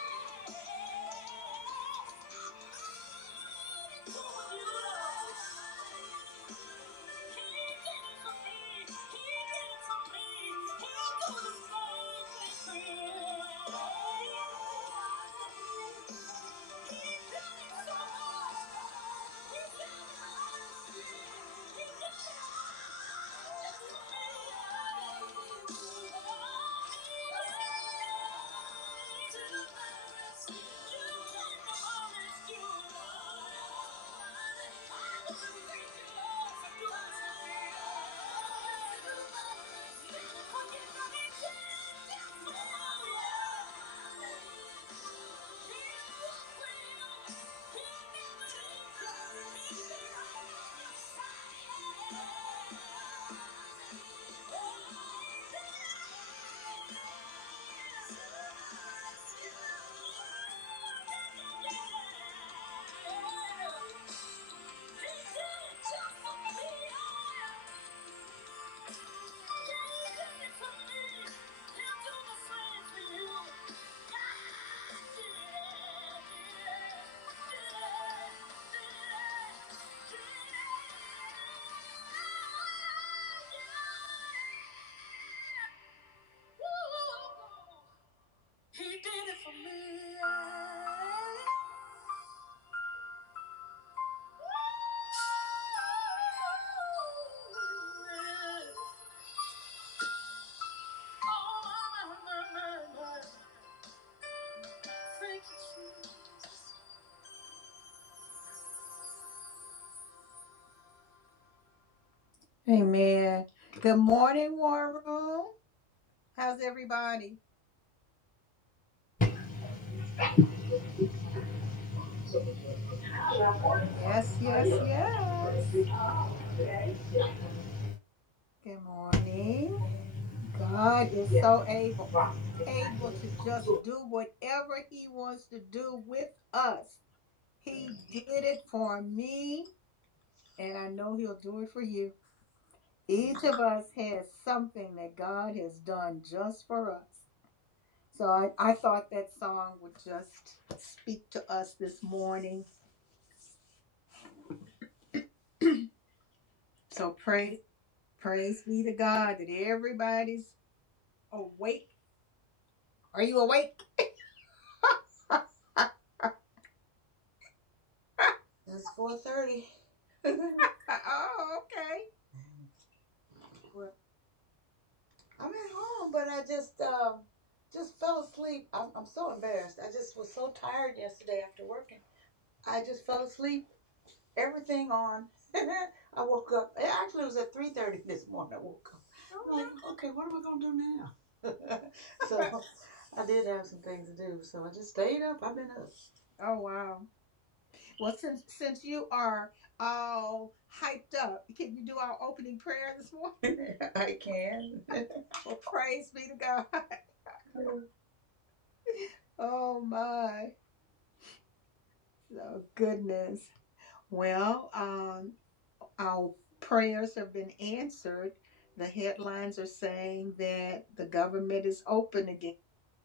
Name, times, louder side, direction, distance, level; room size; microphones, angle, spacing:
voice 1, 0.0-87.8 88.7-111.2 112.7-115.5 116.4-117.4 123.9-125.6 128.6-130.1 130.4-132.1 132.7-136.3 136.5-136.8 137.6-139.7 140.6-142.1 143.1-147.0 148.1-152.6 154.1-154.7 155.1-155.2 155.6-155.9 156.9-157.6 158.2-160.5 161.3-161.8 163.1-163.7 164.0-165.0 165.3-165.4 165.8-165.9 166.2-166.3 168.2-168.4 170.6-172.0 173.7-173.9 189.3-189.7 192.2-192.5 196.4-197.1 197.7-199.5 199.8-203.3 205.5-206.8 208.9-210.5 211.2-211.4 212.3-213.5 213.8-215.3 216.0-216.3 216.6-222.5, left 5 dB, 65° left, 0.7 m, -36 dB
voice 2, 119.2-127.9 129.1-130.8 131.3-131.5 132.0-133.8, left 3 dB, 10° left, 0.5 m, -31 dB
voice 3, 168.7-169.8 170.2-170.6 172.3-172.7 173.4-173.5 175.4-177.2 177.7-182.0 182.6-183.6 184.4-185.3 185.5-185.9 186.2-188.7 189.1-191.1 191.4-192.6 192.9-196.1 198.0-198.1 203.4-205.0 205.3-205.5 207.5-207.9, right 2 dB, 35° right, 0.6 m, -35 dB
2.7 x 2.3 x 3.1 m
omnidirectional pair, 1.3 m